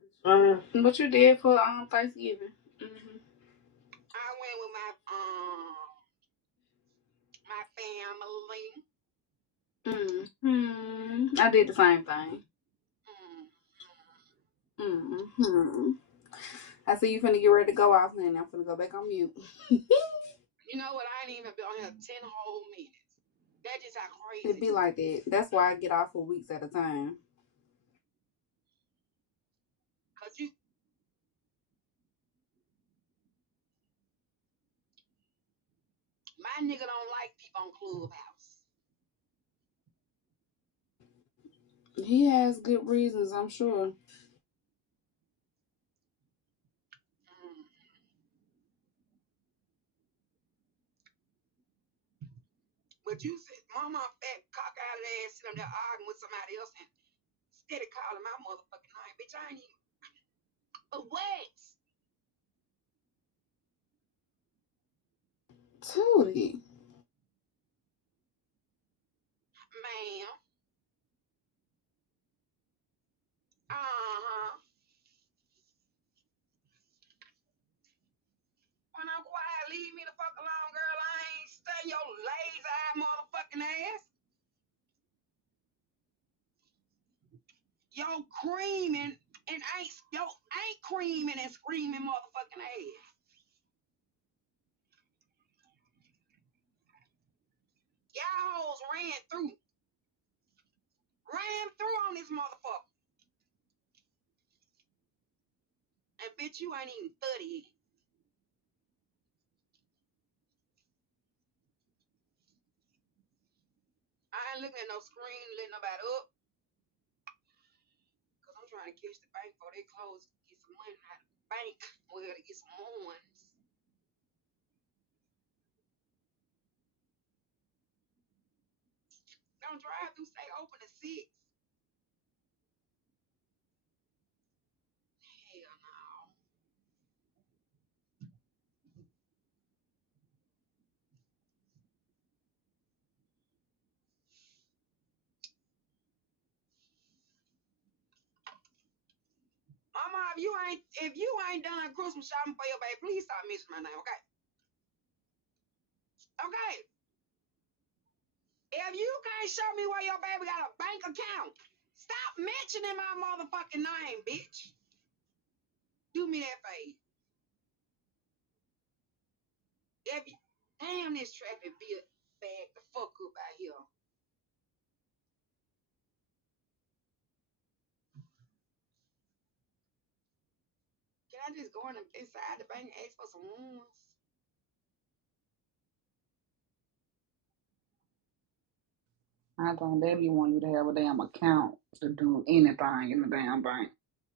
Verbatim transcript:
Fine. What you did for um Thanksgiving? Mm-hmm. I went with my um my family. Mm-hmm. I did the same thing. Mm-hmm. Mm-hmm. I see you finna get ready to go off, and I'm finna go back on mute. You know what? I ain't even been on here ten whole minutes. That just how crazy. It be like that. That's why I get off for weeks at a time. Cause you. My nigga don't like people on Clubhouse. He has good reasons, I'm sure. But you said, Mama, fat cock out of ass sitting up there arguing with somebody else and instead of calling my motherfucking name, bitch, I ain't even. But what? Tootie. Ma'am. Uh-huh. When I'm quiet, leave me the fuck alone, girl. I ain't stay your lazy-eye motherfucking ass. Yo creaming and ain't yo ain't creaming and screaming motherfucking ass. Y'all hoes ran through. Ran through on this motherfucker. And bitch, you ain't even thirty. I ain't looking at no screen, letting nobody up. Cause I'm trying to catch the bank before they close, get some money out of the bank. We gotta get some more ones. Don't drive through, stay open at six. Hell no. Mama, if you ain't if you ain't done Christmas shopping for your baby, please stop mentioning my name, okay? Okay. If you can't show me where your baby got a bank account, stop mentioning my motherfucking name, bitch. Do me that favor. If you, damn, this traffic be a bag the fuck up out here. Can I just go in the, inside the bank and ask for some ones? I think they be want you to have a damn account to do anything in the damn bank.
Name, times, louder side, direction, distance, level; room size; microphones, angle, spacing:
voice 1, 0.2-2.5 2.8-3.2 9.8-12.4 14.8-15.9 16.3-20.3 24.4-27.2 42.0-43.9 65.8-66.6, left 8 dB, 40° left, 0.5 m, -26 dB
voice 2, 4.1-6.0 7.4-8.8 13.1-13.5 13.8-14.2 20.7-22.9 23.6-24.8 30.2-30.5 36.4-38.5 47.3-47.9 52.2-52.3 53.1-56.9 57.7-58.6 58.9-59.7 60.9-61.7 69.5-70.4 73.7-74.6 78.9-84.0 87.9-89.2 89.5-93.1 98.1-99.6 101.3-102.8 106.2-107.6 114.3-116.2 118.5-120.2 120.7-121.2 121.5-123.2 129.6-131.2 135.2-136.3 138.2-138.3 139.0-139.1 144.4-144.5 148.5-148.6 149.9-154.2 156.4-156.8 158.7-161.7 162.1-164.7 166.1-166.9 170.1-170.4 170.8-172.0 172.4-172.7 172.9-173.8 181.3-183.9, right 7 dB, 25° right, 0.4 m, -39 dB
voice 3, 189.6-191.7 192.0-193.9, right 13 dB, 75° right, 0.6 m, -28 dB
2.2 x 2.0 x 2.8 m
cardioid pair, 105°, 43 cm